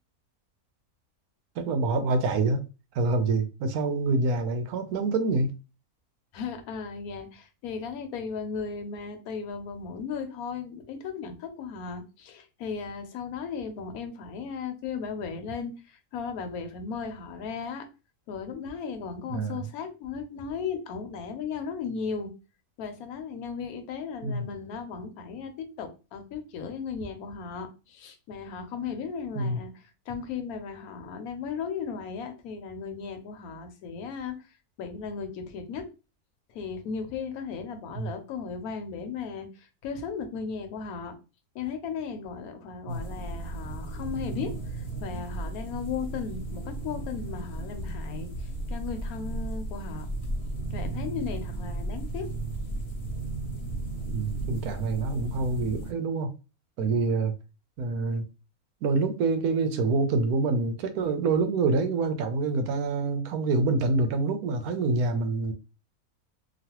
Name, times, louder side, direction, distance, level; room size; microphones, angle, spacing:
voice 1, 1.6-2.6 2.9-5.5 19.3-19.6 24.2-24.4 29.3-29.6 38.0-38.1 42.9-43.0 54.1-56.3 56.8-57.3 57.8-58.2 58.8-65.5, right 3 dB, 85° right, 1.1 m, -26 dB
voice 2, 6.3-17.9 18.3-22.3 22.8-34.3 34.8-35.8 36.5-41.2 41.5-50.1 50.7-52.3, left 5 dB, 80° left, 1.1 m, -36 dB
sound 1, 42.9-55.9, right 2 dB, 50° left, 0.9 m, -35 dB
3.1 x 2.3 x 2.8 m
omnidirectional pair, 1.6 m